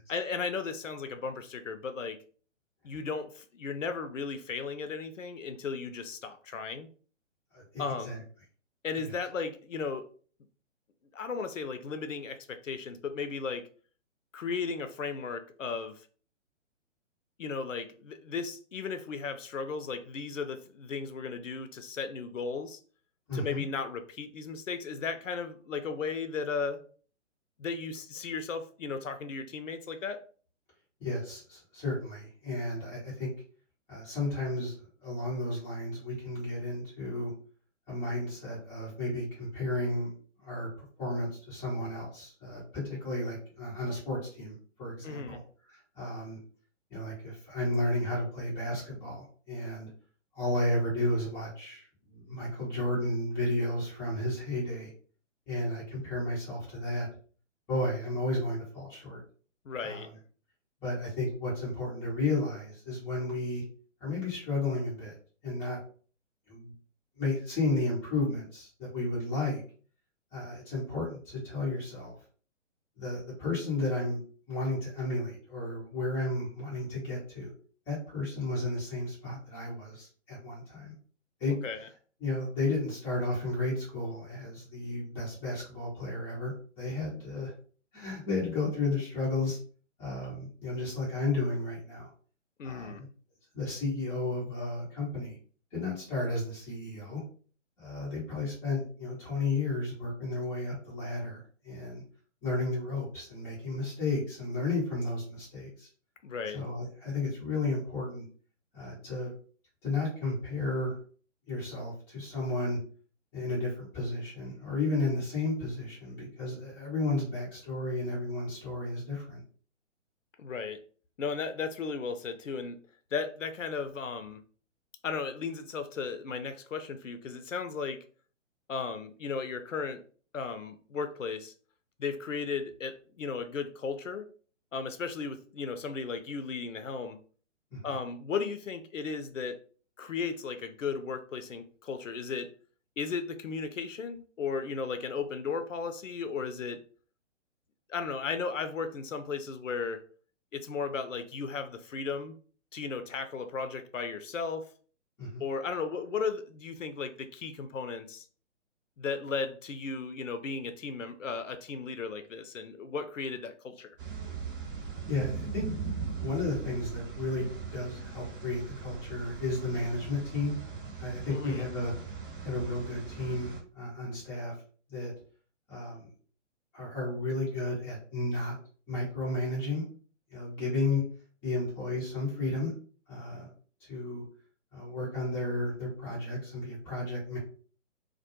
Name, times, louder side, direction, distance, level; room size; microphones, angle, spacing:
voice 1, 0.1-2.2 2.8-6.9 7.8-8.2 8.8-10.1 11.1-13.6 14.3-15.9 17.4-22.8 23.3-26.8 27.6-30.2 45.0-45.4 59.7-60.1 81.5-81.9 92.6-93.0 106.2-106.6 120.4-120.8 121.2-122.8 123.1-124.4 125.0-128.0 128.7-130.0 130.3-131.5 132.0-134.2 134.7-137.2 137.8-139.6 140.0-142.5 143.0-146.8 147.9-150.0 150.5-152.4 152.7-154.7 155.4-158.3 159.0-163.9 171.3-171.7, left 5 dB, 80° left, 0.5 m, -35 dB
voice 2, 7.5-8.2 9.0-9.1 23.3-23.6 31.0-33.3 33.9-34.8 35.0-37.3 37.9-40.1 40.4-40.7 41.0-45.4 45.7-46.4 46.9-49.9 50.3-54.9 55.5-57.1 57.7-59.2 59.8-60.1 60.8-63.6 64.0-65.1 65.4-65.8 66.5-66.7 67.2-69.6 70.3-72.1 73.0-74.2 74.5-77.5 77.9-80.9 81.4-81.5 82.2-87.5 87.9-89.6 90.0-92.1 92.6-93.1 93.5-95.4 95.7-97.2 97.8-102.0 102.4-105.9 106.5-108.2 108.7-109.3 109.8-111.0 111.5-112.8 113.3-119.4 137.7-137.9 155.2-155.4 165.1-165.7 166.2-170.6 171.0-171.9 172.4-174.5 174.9-175.1 175.7-176.1 176.7-178.5 178.9-179.8 180.3-181.0 181.4-182.7 183.1-183.5 183.9-184.2 184.7-187.4, left 2 dB, 5° left, 0.5 m, -33 dB
sound 1, 164.0-173.6, right 5 dB, 45° right, 0.8 m, -39 dB
2.2 x 2.1 x 2.9 m
figure-of-eight pair, 130°, 37 cm